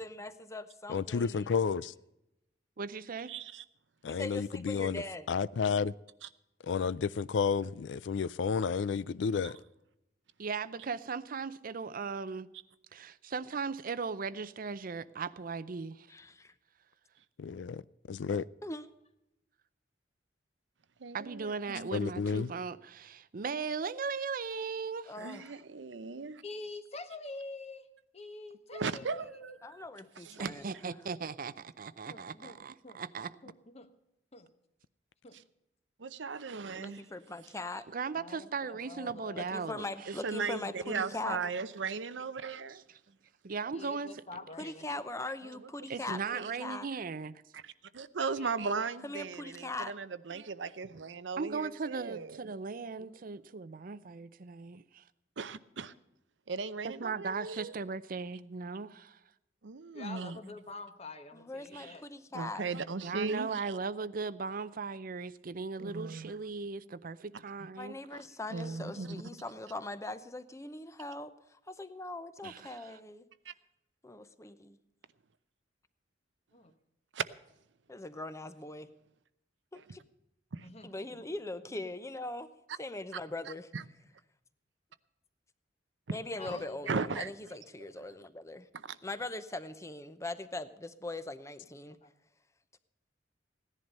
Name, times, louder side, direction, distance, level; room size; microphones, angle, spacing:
voice 1, 0.0-1.5 4.0-5.3 16.1-16.5 18.6-18.9 25.1-25.6 29.6-30.6 36.8-37.8 39.4-41.4 44.6-46.9 49.0-49.9 61.3-62.6 67.8-73.2 74.0-74.8 77.9-78.9 79.7-80.0 80.8-82.5 82.8-83.7 86.1-88.7 89.0-92.0, left 2 dB, 15° left, 0.8 m, -41 dB
voice 2, 0.9-1.9 4.0-5.0 5.3-5.9 6.6-9.6 17.4-17.8 18.1-18.4 21.9-22.5, left 5 dB, 80° left, 0.4 m, -31 dB
voice 3, 2.8-3.3 10.4-12.5 12.9-16.1 21.1-25.1 30.4-33.3 37.9-40.2 42.7-42.8 43.4-44.1 44.9-45.0 45.9-47.4 51.4-55.0 56.8-59.2 61.7-62.0 63.0-68.0 72.4-73.0, right 5 dB, 50° right, 0.5 m, -38 dB
voice 4, 3.3-3.6 9.4-9.5 21.0-21.9 25.2-26.4 28.7-29.6 30.2-30.5 36.0-37.1 40.1-42.8 45.4-45.7 46.3-46.5 47.5-52.6 55.4-55.9 56.5-57.7 59.6-60.4 62.3-63.8 65.8-66.3 68.1-68.2 68.5-69.2 73.5-73.6 77.1-77.3 79.8-79.9 80.5-80.7 83.5-83.8 86.1-86.2 86.5-88.1 88.9-89.0, right 4 dB, 90° right, 0.7 m, -37 dB
voice 5, 26.4-27.9 28.1-29.6 32.1-32.6 32.8-33.0 33.4-33.9 34.3-34.5 35.2-35.4 38.1-39.5 43.7-44.9 48.4-48.8 59.9-62.1 68.5-69.1 76.5-76.7 80.6-81.3 81.7-81.8 86.4-87.0 92.0-92.1, left 3 dB, 35° left, 1.2 m, -47 dB
16.5 x 10.5 x 5.5 m
head